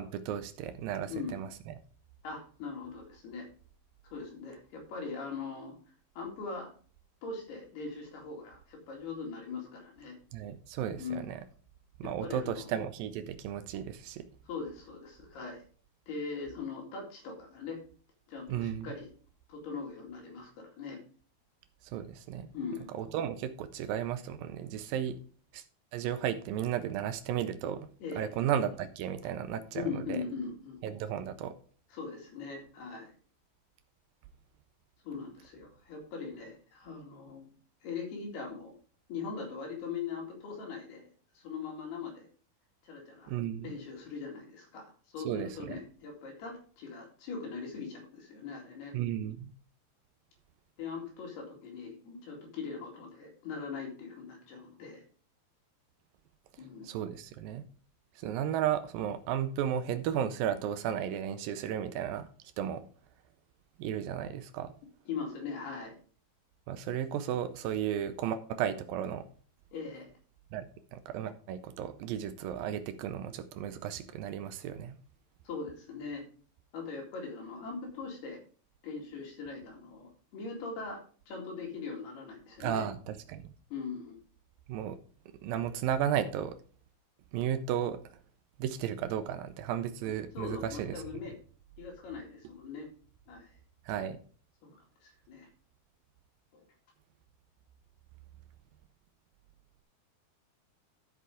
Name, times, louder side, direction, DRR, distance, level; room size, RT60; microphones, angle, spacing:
voice 1, 0.0-1.5 10.3-11.4 12.0-14.2 18.5-18.9 21.9-22.5 22.9-25.2 25.5-25.6 25.9-27.9 28.2-30.2 30.8-31.5 43.3-43.7 45.3-45.8 48.9-49.5 56.8-57.6 58.2-62.3 62.6-62.8 63.8-64.7 66.7-69.2 70.5-75.0 82.6-83.5 84.7-85.0 85.4-86.6 87.3-88.0 88.6-91.0 93.9-94.2, right 9 dB, 85° right, 9 dB, 2.0 m, -34 dB
voice 2, 2.2-3.5 4.1-5.8 6.2-6.7 7.2-10.2 11.0-11.3 12.0-12.7 14.5-15.6 16.1-17.8 18.3-19.1 19.5-21.0 22.5-22.9 28.0-28.3 29.7-30.8 31.9-33.1 35.0-37.5 37.8-38.7 39.1-41.1 41.3-42.3 42.8-43.3 43.6-48.9 50.8-55.0 56.6-56.9 65.1-66.0 69.7-70.1 75.5-76.2 76.7-78.4 78.8-81.0 81.3-82.9 83.7-84.2 90.3-91.4 91.8-92.9 93.3-93.6 94.6-94.8 95.0-95.5 96.5-96.6, left 5 dB, 70° left, 1 dB, 4.2 m, -41 dB
11.5 x 5.7 x 4.8 m, 0.42 s
omnidirectional pair, 4.8 m